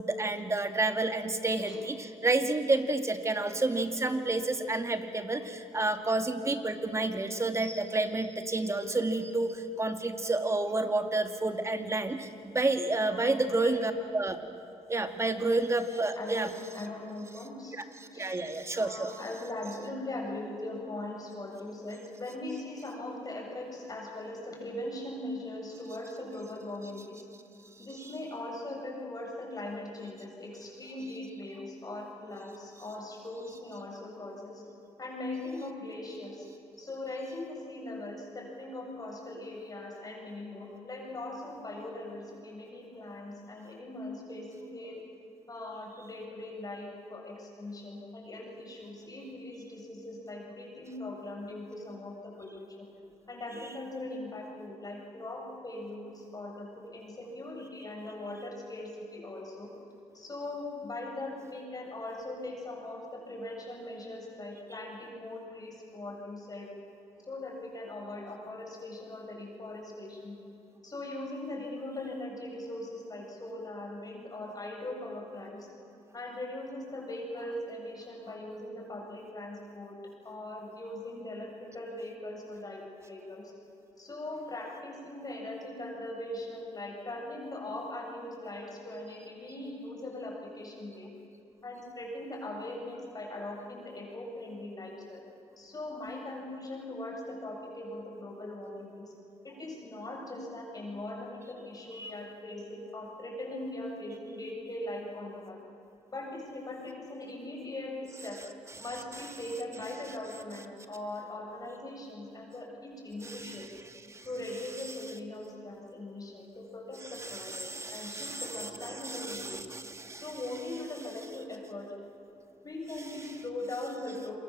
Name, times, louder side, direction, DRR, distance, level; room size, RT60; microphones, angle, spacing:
voice 1, 0.0-14.4 14.9-16.5 18.0-19.1 102.0-102.1 113.2-113.7 114.1-114.2 114.9-115.0 117.0-120.3, right 2 dB, 25° right, 7 dB, 2.2 m, -30 dB
voice 2, 13.0-14.1 15.3-15.5 16.1-17.8 18.1-18.3 18.7-27.2 27.8-34.6 35.0-36.5 36.8-45.0 45.5-52.9 53.3-59.7 60.1-66.7 67.3-70.4 70.8-75.7 76.1-79.9 80.2-83.5 84.0-91.1 91.6-95.2 95.6-99.1 99.4-105.6 106.1-107.9 108.2-108.4 108.8-113.7 114.2-119.7 120.2-121.9 122.6-124.4, left 1 dB, 30° left, -1 dB, 7.9 m, -40 dB
27.5 x 22.5 x 7.6 m, 2.7 s
cardioid pair, 75°, 12 cm